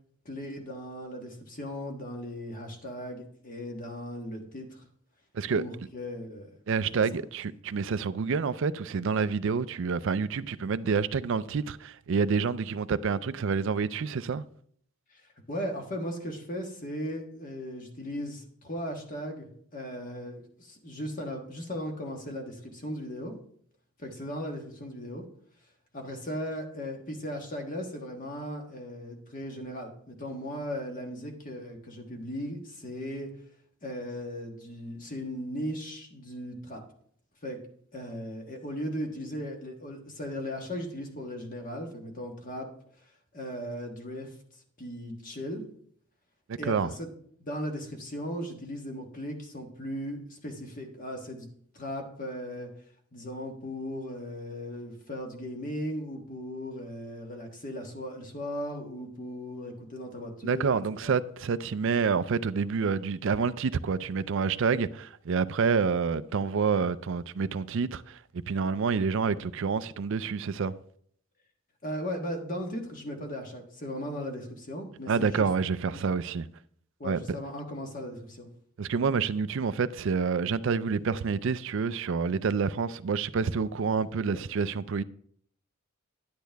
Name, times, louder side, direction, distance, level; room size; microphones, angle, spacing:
voice 1, 0.2-4.8 5.6-6.5 15.1-15.2 15.5-23.3 24.0-25.2 25.9-33.3 33.8-36.8 37.4-37.6 37.9-42.7 43.3-44.3 44.8-45.6 46.6-47.1 47.4-51.5 51.7-52.7 53.1-61.1 71.8-75.5 75.9-76.0 77.0-78.5 84.3-84.4, equal, 35° left, 1.4 m, -37 dB
voice 2, 6.7-14.4 46.5-46.9 60.4-70.8 75.1-76.5 77.0-77.2 78.8-85.0, right 5 dB, 55° right, 0.4 m, -28 dB
10.5 x 8.3 x 3.4 m
head